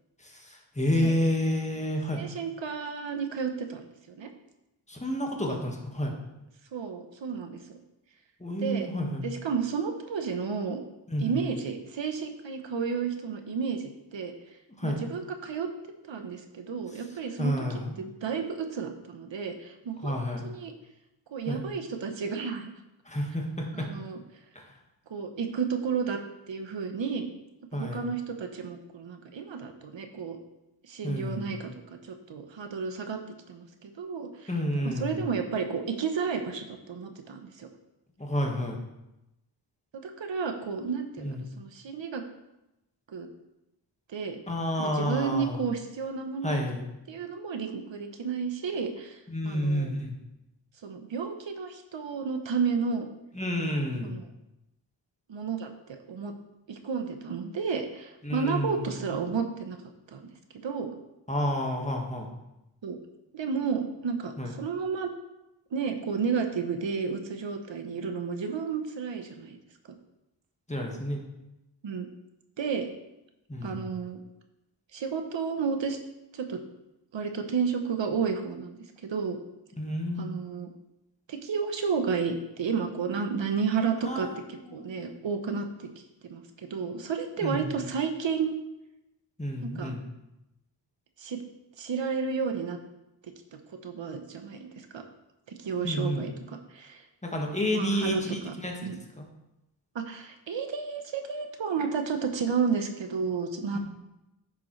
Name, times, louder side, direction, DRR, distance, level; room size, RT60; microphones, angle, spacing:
voice 1, 0.2-2.2 4.9-6.1 8.4-9.2 11.1-11.4 14.8-15.0 17.4-18.1 20.0-20.4 21.5-21.6 23.0-23.9 24.5-24.7 27.7-28.0 31.0-31.6 34.5-35.3 38.2-38.8 41.2-41.5 44.5-45.6 46.4-46.9 49.3-50.2 53.3-54.2 58.2-58.9 61.3-62.3 64.4-64.5 70.7-71.2 73.5-73.9 79.8-80.4 84.0-84.4 84.6-84.9 87.4-87.8 89.4-90.0 95.8-96.3 97.2-99.3, equal, 15° left, 1 dB, 1.5 m, -30 dB
voice 2, 2.2-4.3 6.7-7.6 8.6-8.9 9.2-10.8 11.2-14.3 14.8-15.7 16.1-17.5 18.2-20.1 20.4-20.7 21.3-22.7 23.7-24.2 25.1-26.2 26.5-27.3 27.7-30.4 30.8-33.2 33.5-34.5 34.8-37.7 39.9-42.2 43.1-43.3 44.1-44.4 44.8-46.6 47.1-49.2 49.4-49.9 50.8-53.1 54.0-54.2 55.3-56.3 56.7-59.8 60.1-60.2 60.6-60.9 62.8-63.0 63.3-65.1 65.7-69.6 71.8-72.1 72.6-72.9 73.6-74.2 74.9-76.0 76.3-76.6 77.1-79.4 80.2-80.7 81.3-85.9 86.3-88.6 89.6-89.9 91.2-91.4 91.8-92.8 93.8-95.0 95.5-96.3 96.7-97.0 97.7-98.5 98.8-99.0 99.9-103.8, right 5 dB, 75° right, 6 dB, 0.9 m, -32 dB
9.9 x 6.8 x 3.2 m, 0.93 s
wide cardioid pair, 75°, 45 cm